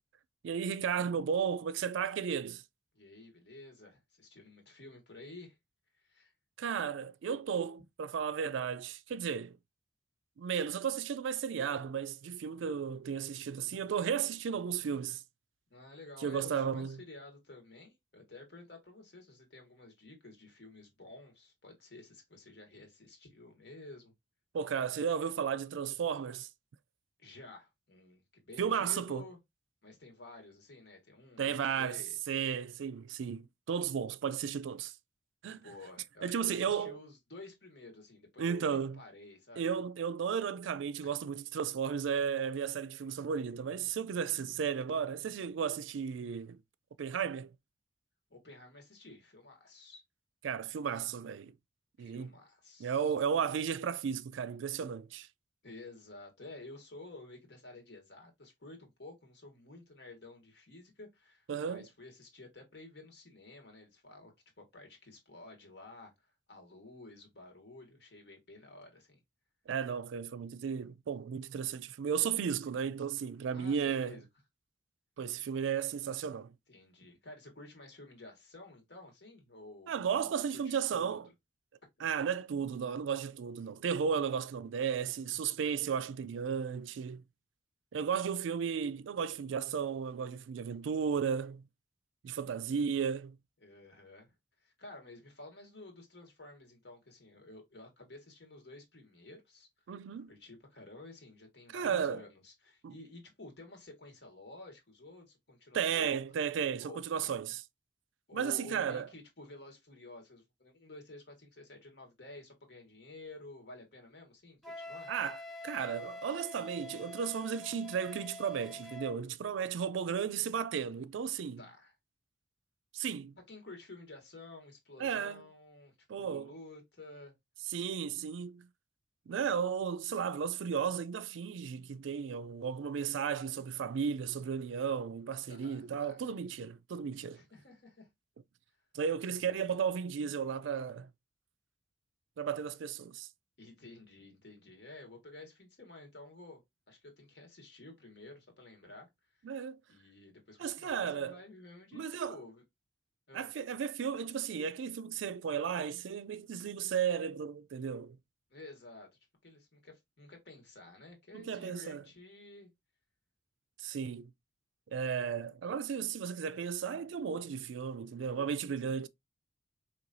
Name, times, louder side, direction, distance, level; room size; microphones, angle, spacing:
voice 1, 0.4-2.6 6.6-9.6 10.4-15.2 16.2-17.0 24.5-26.5 28.6-29.3 31.4-34.9 35.4-35.7 36.2-36.9 38.4-39.0 39.6-46.6 47.0-47.5 50.4-51.5 52.0-52.3 52.8-55.3 61.5-61.9 69.7-74.2 75.2-76.5 79.9-81.3 82.0-87.2 87.9-91.6 92.2-93.4 99.9-100.3 101.7-102.2 102.8-102.9 105.7-107.6 108.3-109.1 115.1-115.4 115.6-121.6 122.9-123.3 125.0-125.4 126.1-126.5 127.7-128.7 129.3-137.4 138.9-141.1 142.4-143.3 149.4-149.8 150.6-151.4 151.9-152.4 153.3-158.2 161.3-162.0 163.8-164.3 164.9-169.1, right 7 dB, 85° right, 0.3 m, -34 dB
voice 2, 2.9-5.6 6.0-6.3 15.7-24.1 27.2-29.4 29.8-32.2 35.6-39.6 48.3-50.0 52.0-53.1 55.6-69.2 73.5-74.3 76.7-79.9 80.2-81.2 93.6-94.3 94.6-99.7 100.3-106.2 106.8-107.3 108.3-115.1 121.6-121.9 123.5-127.3 135.4-136.2 137.3-138.1 139.3-139.6 143.6-146.6 146.9-149.1 149.9-152.6 153.3-153.5 158.5-159.1 159.4-162.7, left 2 dB, 60° left, 1.7 m, -52 dB
Wind instrument woodwind instrument, 114.6-119.2, left 2 dB, ahead, 0.9 m, -46 dB
4.8 x 3.1 x 2.5 m
head